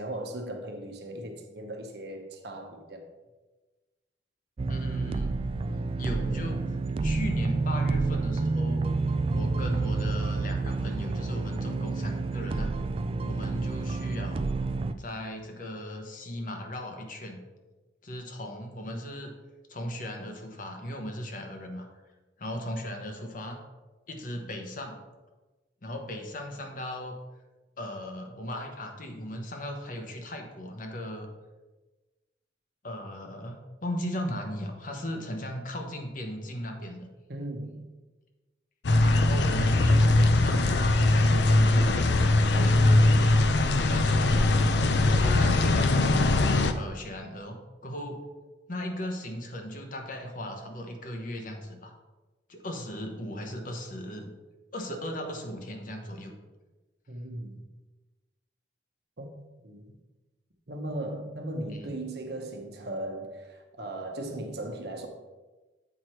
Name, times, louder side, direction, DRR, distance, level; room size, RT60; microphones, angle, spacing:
voice 1, 0.0-3.1 37.3-37.9 57.1-57.6 59.2-59.8 60.7-65.1, right 1 dB, 60° right, 3 dB, 1.0 m, -37 dB
sound 1, 4.6-14.9, right 3 dB, 30° right, 0.3 m, -29 dB
voice 2, 4.7-5.4 6.0-6.7 7.0-8.8 9.3-12.7 13.2-14.4 15.0-17.4 18.0-19.3 19.7-21.9 22.4-23.6 24.1-25.0 25.8-27.1 27.8-31.3 32.8-37.1 38.9-43.4 43.8-46.3 46.7-48.2 48.7-51.9 52.5-54.4 54.7-56.3 61.7-61.9, equal, 45° left, 4 dB, 1.0 m, -37 dB
sound 2, 38.8-46.7, left 2 dB, 65° left, 0.5 m, -21 dB
7.9 x 4.7 x 4.5 m, 1.2 s
head